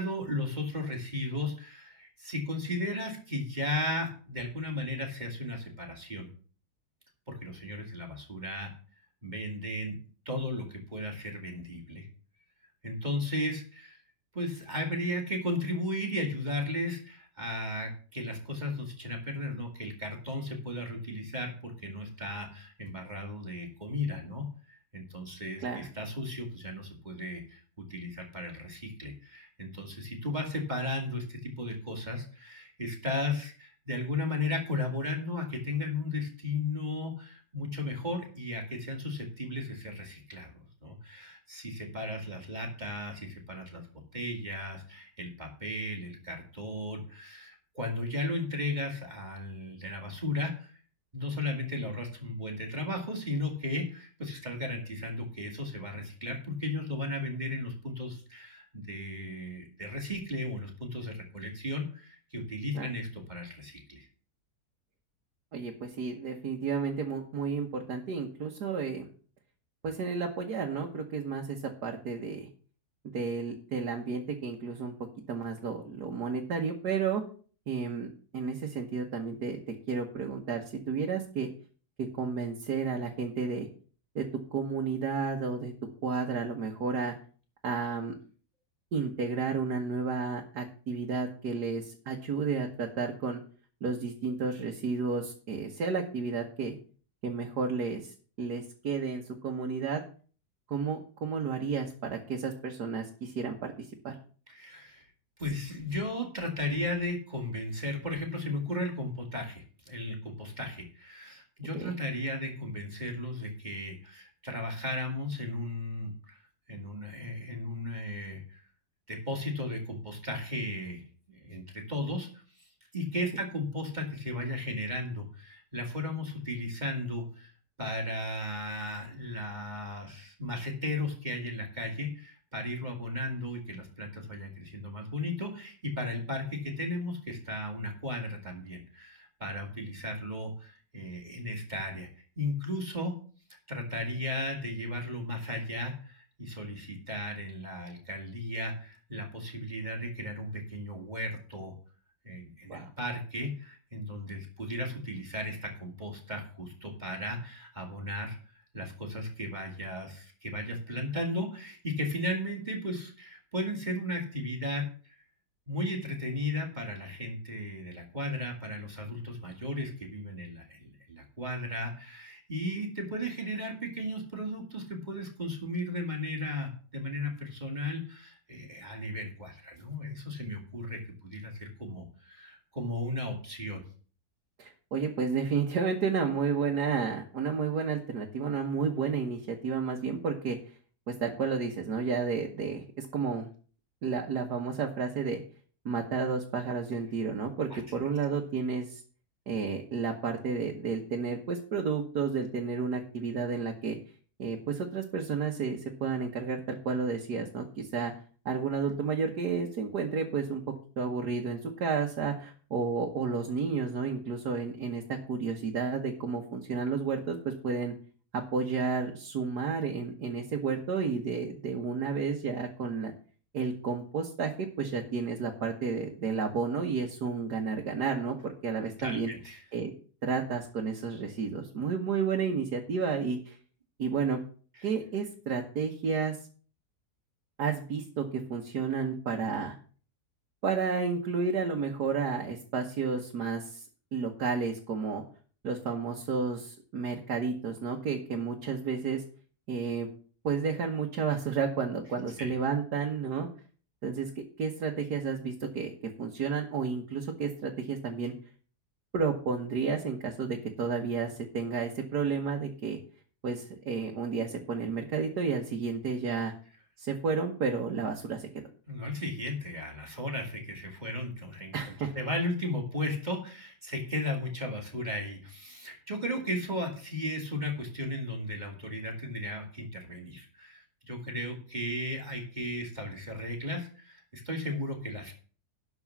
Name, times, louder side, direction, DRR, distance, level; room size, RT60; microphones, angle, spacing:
voice 1, 0.0-6.3 7.3-8.7 9.2-10.0 10.3-12.1 12.8-14.0 14.3-43.8 44.1-50.7 51.1-64.1 104.5-105.1 105.4-116.4 116.7-118.6 119.1-122.4 122.9-127.5 127.8-142.1 142.4-143.2 143.7-151.7 152.2-158.4 158.7-165.2 165.7-183.8 197.7-197.8 229.0-229.6 234.8-234.9 252.4-252.5 268.9-271.7 272.2-285.3, left 1 dB, 25° right, 2 dB, 2.3 m, -35 dB
voice 2, 65.5-69.1 69.8-72.5 73.1-74.9 75.3-77.2 77.7-78.1 78.3-81.5 82.2-83.7 84.2-84.3 84.5-85.7 86.0-87.1 87.6-88.1 88.9-93.4 93.8-96.8 97.2-100.0 100.7-104.1 111.7-111.9 152.7-152.9 184.6-190.6 191.1-193.5 194.0-195.4 195.9-199.0 199.5-204.0 204.4-208.1 208.5-217.9 218.3-223.1 223.5-229.3 229.7-229.9 230.2-233.6 234.0-234.4 234.8-236.4 237.6-239.7 240.6-243.9 244.1-245.2 245.6-249.2 249.7-250.1 250.4-253.5 254.0-255.9 256.2-258.3 259.1-263.0 263.4-266.5 267.0-268.6 271.7-272.1, right 5 dB, 80° right, 1 dB, 1.8 m, -31 dB
12.0 x 4.7 x 7.1 m, 0.41 s
omnidirectional pair, 1.7 m